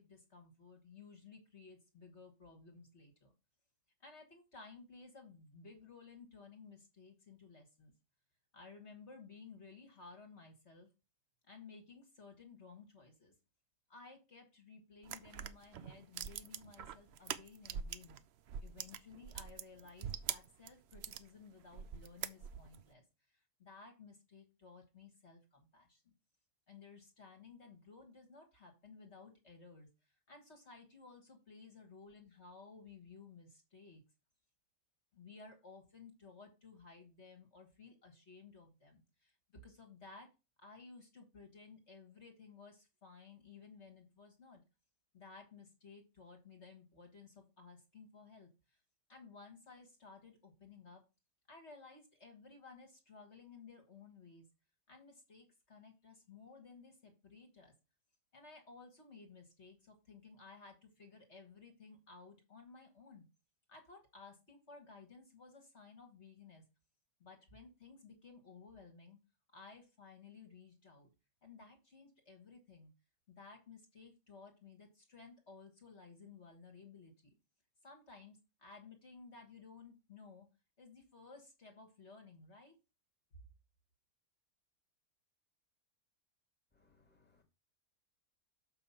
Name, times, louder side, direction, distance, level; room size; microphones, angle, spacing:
voice 1, 0.0-3.3 4.0-7.9 8.5-10.9 11.5-13.3 13.9-18.2 18.6-23.0 23.3-26.1 26.7-34.0 35.1-39.4 39.6-40.3 40.6-44.6 45.1-48.8 49.1-51.0 51.5-54.5 54.9-57.7 58.3-63.3 63.7-66.6 67.2-69.2 69.5-71.1 71.4-72.9 73.3-77.3 77.8-80.5 80.8-82.7, left 4 dB, 45° left, 1.9 m, -57 dB
sound 1, 15.0-18.2 18.5-21.2 21.7-22.8, right 8 dB, 70° right, 0.6 m, -43 dB
voice 2, 86.7-87.4, left 4 dB, 5° left, 1.7 m, -71 dB
6.9 x 5.5 x 5.6 m
omnidirectional pair, 1.8 m